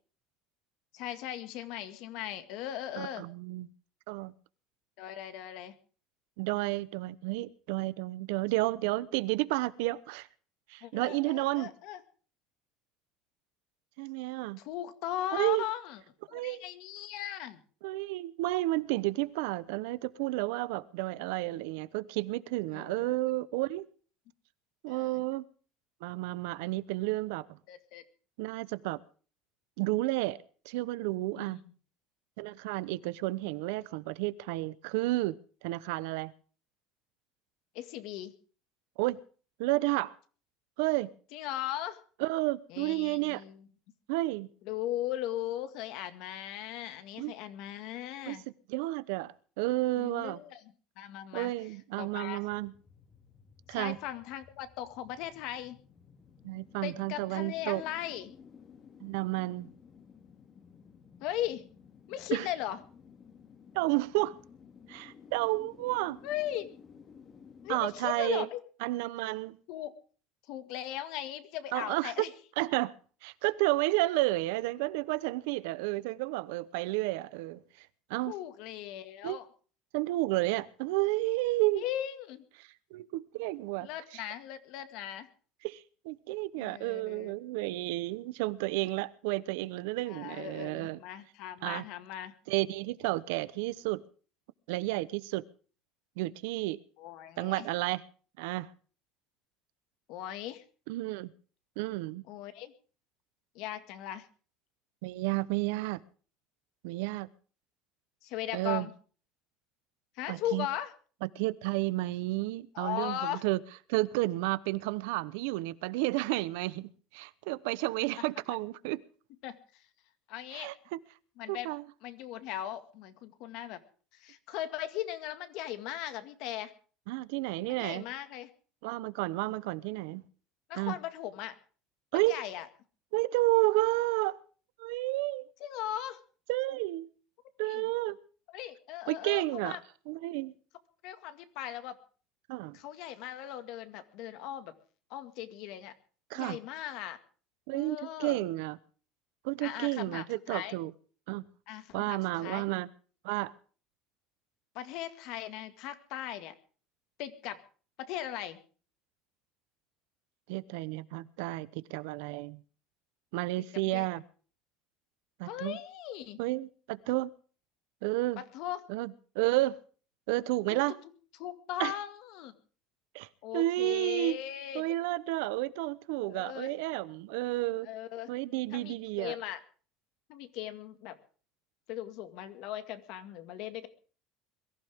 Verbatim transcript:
ใช่ใช่อยู่เชียงใหม่อยู่เชียงใหม่เออเออเอออ๋ออ๋อก็ดอยอะไรดอยอะไรดอยดอยเฮ้ยดอยดอยเดี๋ยวเดี๋ยวเดี๋ยวติดอยู่ที่ปากเดียวเอดอยอินทอนนท์เออเออใช่ไหมอ่ะถูกต้อเฮ้ยงเฮ้รู้ได้ยไงเนี่ยเฮ้ยไม่มันติดอยู่ที่ปากตอนแรกจะพูดแล้วว่าแบบดอยอะไรอะไรเงี้ยก็คิดไม่ถึงเออ่ะเอออโอ๊ยเเออออมามามาอันนี้เป็นเรื่องแบบเออเออน่าจะแบบรู้แหละเชื่อว่ารู้อ่ะธนาคารเอกชนแห่งแรกของประเทศไทยคือธนาคารอะไร เอส ซี บี โอ้ยเลิศอะเฮ้ยจริงเหรอเออเรู้ได้ไงเนี่ยออเฮ้ยรู้รู้เคยอ่านมาอันนี้เคยอ่านมาเฮ้ยสุดยอดอะเออเว่ะออมามามาเอ้ยเอาต่อมามามาชายฝั่งค่ะทางตะวันตกของประเทศไทยชายฝั่งติดทางตะวักับทะนตกเลอะไรอันดามันเฮ้ยไม่คิดเลยเหรอเดามั่วเดามั่วเฮ้ยเฮ้ยอ่าวไทไม่คิดเลยยเหรอไม่อันดามันถูกถูกแล้วไงพี่จะไปเอาเอา อ่าวไทย ก็เธอไม่เฉลยอ่ะฉันก็นึกว่าฉันผิดอ่ะเออฉันก็แบบเออไปเรื่อยอ่ะเออเอ้าถูกแล้วเฮ้ยฉันถูกเหรอเนี่ยเฮ้ยจริงทำไมกูเก่งว่ะ เลิศนะเลิศเลิศนะไม่เก่งเอ่ะเออออเฮ้ยชมตัวเองละอวยตัวเองละนิดนึเงเออออมาถามอ่ะมาถามมาเจดีย์ที่เก่าแก่ที่สุดและใหญ่ที่สุดอยู่ที่โอ้ยจังหวัดอะไรอ่ะโอ้ยอืมอืมโอ้ยยากจังล่ะไม่ยากไม่ยากไม่ยากชเวเอดากองอฮะประเทศถูกเหรอประเทศไทยไหมเอาอ๋เรื่องของเธออเธอเกริดมาเป็นคำถามที่อยู่ในประเทศไทยไหมเธอไปชเวดากองเพื่อ เอางี้มันเป็นมันอยู่แถวเหมือนคุณคุณนะแบบเคยไปที่หนึ่งแล้วมันใหญ่มากอะพี่แต่อ่าที่ไหนที่ไหนมันใหญ่มากเลยว่ามาก่อนว่ามาก่อนที่ไหนนอ่าครปฐมอะมันเอ้ยใหญ่อะไม่ถูกอ่ะเฮ้ยจริงเหรอใช่เออเฮ้ยเฮ้ยเออเอไม่อเออเก่งอ่ะเพราะว่าไม่เขาด้วยความที่ไปแล้วแบบเขาค่ะใหญ่มากแล้วเราเดินแบบเดินอ้อมแบบอ้อมเจดีย์อะไรเงี้ยใหญ่ค่ะมากอ่ะเออเฮ้ยเธอเก่งอ่ะโอ้เธออ่ะอ่ะเก่งคำอ่ะเธอถามสุดท้ายตอบถูกอ่ะอ่ะว่าคำถามสุมาดท้ายว่ามาว่าประเทศไทยในภาคใต้เนี่ยติดกับประเทศอะไรประเทศไทยในภาคใต้ติดกับอะไรมาเลเซียติดกับประเทศปะโทเฮ้ยเฮ้ยปะโทเออปัทโทเออเออเออถูกไหมล่ะ ถูกถูกถูกถูกต้องโอเฮ้เคยเฮ้ยเลิศอ่ะเฮ้ยตอบถูกเอ่ะเฮ้ยแออมเออเออเฮ้ยดีดีถ้ามีเกดีดีอ่ะมอ่ะถ้ามีเกมแบบสนุกๆมาเล่าให้กันฟังหรือมาเล่นด้วยกัน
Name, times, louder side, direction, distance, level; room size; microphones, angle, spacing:
voice 1, 0.9-3.3 5.0-5.7 10.8-12.0 14.6-16.0 16.3-17.6 22.7-23.2 24.9-25.2 27.7-28.0 31.4-31.7 37.7-38.3 41.3-42.0 42.7-43.6 44.7-48.4 49.9-51.5 52.0-52.4 53.7-55.8 56.8-58.3 61.2-61.7 62.1-62.8 66.2-66.7 67.6-68.6 69.7-69.9 70.5-72.3 78.3-79.5 81.8-82.4 83.8-85.3 86.5-87.4 90.1-92.4 97.0-97.7 100.1-100.6 102.3-102.7 103.6-104.3 108.2-108.9 110.2-110.9 112.7-113.4 119.4-119.8 120.3-120.7 121.4-121.7 122.0-123.8 124.1-126.7 127.7-128.5 130.7-131.5 132.1-132.7 135.6-136.2 137.6-137.8 138.5-139.8 141.0-142.0 142.7-144.7 145.1-145.9 146.3-147.2 147.7-148.4 149.6-150.7 151.7-152.7 154.8-156.6 157.2-157.6 158.0-158.6 163.9-164.1 165.5-166.4 168.4-168.8 170.7-171.0 171.4-172.5 173.4-174.9 176.2-176.7 177.8-178.3 178.7-179.6 180.3-181.2 181.9-183.9, left 12 dB, 65° left, 2.0 m, -38 dB
voice 2, 3.0-3.7 4.1-4.3 6.4-10.3 10.7-11.7 14.0-14.6 15.3-15.6 16.3-16.6 17.8-23.9 24.8-25.4 26.0-27.5 28.4-29.0 29.8-30.4 30.6-31.6 32.4-35.3 35.6-36.3 39.0-39.2 39.6-40.1 40.8-41.1 42.2-43.4 44.1-44.5 47.2-47.3 48.3-48.4 48.7-50.4 51.3-52.7 53.7-54.0 56.4-57.8 59.0-59.7 62.3-62.5 63.7-64.3 64.9-66.2 67.7-68.5 68.8-69.6 71.7-72.3 72.6-72.9 73.2-78.3 79.2-79.4 79.9-81.8 82.9-84.2 85.6-91.0 91.6-91.8 92.5-94.0 94.7-95.4 96.2-96.8 97.4-98.0 98.4-98.7 100.9-101.3 101.8-102.2 105.0-106.0 106.8-107.3 108.5-108.9 110.3-110.7 111.3-113.6 113.9-119.0 120.5-121.0 121.5-121.8 127.1-128.0 128.8-130.2 130.7-130.9 132.1-132.4 133.1-134.4 134.8-135.5 136.5-137.1 137.6-138.2 139.1-139.8 140.1-140.5 142.5-142.8 146.3-146.6 147.7-148.8 149.4-150.9 151.3-151.4 151.9-152.9 153.2-153.5 160.5-162.6 163.3-164.2 165.4-165.8 166.4-167.3 168.0-168.4 168.9-169.8 170.3-171.0 171.8-171.9 173.1-173.3 173.5-174.4 174.7-177.9 178.3-179.4, right 19 dB, 90° right, 0.9 m, -31 dB
sound 1, 52.5-68.2, left 6 dB, 30° left, 2.3 m, -56 dB
22.5 x 15.0 x 3.6 m
cardioid pair, 150°, 0 cm